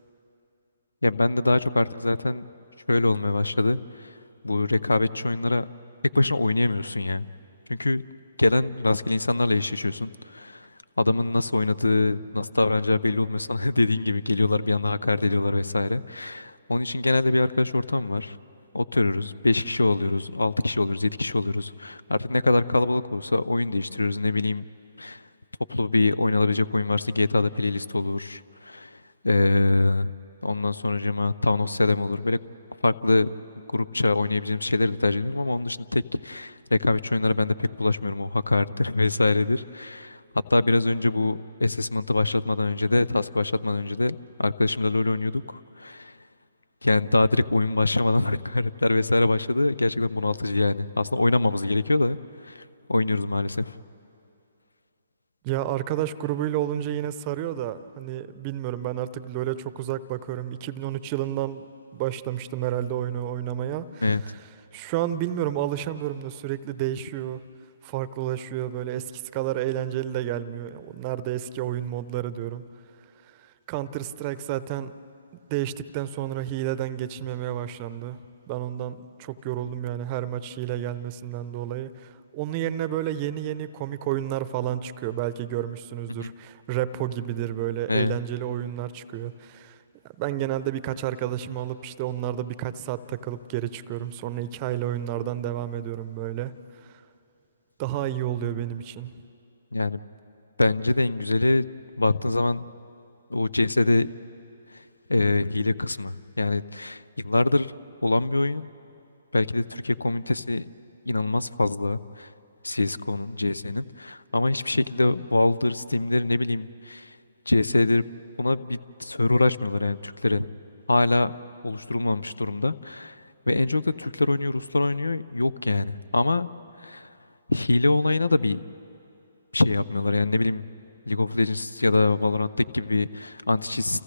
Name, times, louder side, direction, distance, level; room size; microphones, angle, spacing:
voice 1, 1.0-2.4 2.9-4.1 4.4-5.7 6.1-7.3 7.7-8.0 8.4-10.7 11.0-18.4 18.7-24.6 25.0-25.2 25.7-29.0 29.2-30.1 30.4-32.4 32.8-33.4 33.7-40.2 40.5-46.1 46.8-52.2 52.4-52.6 52.9-53.8 64.0-64.2 86.1-86.3 87.9-88.2 99.7-100.0 100.6-101.6 102.0-102.7 103.3-104.1 104.7-104.8 105.1-107.7 108.0-108.7 109.3-110.7 111.1-112.3 112.6-117.1 117.5-118.0 118.4-120.5 120.9-121.4 121.6-123.2 123.5-126.5 126.8-127.1 127.5-128.6 129.5-130.6 131.1-134.0, left 2 dB, 85° left, 0.6 m, -24 dB
voice 2, 55.4-61.7 61.9-64.1 64.7-67.4 67.8-72.6 73.4-74.9 75.5-78.2 78.5-89.8 90.2-96.9 97.8-99.1, right 12 dB, 30° right, 0.7 m, -30 dB
30.0 x 29.5 x 3.3 m
figure-of-eight pair, 135°, 0 cm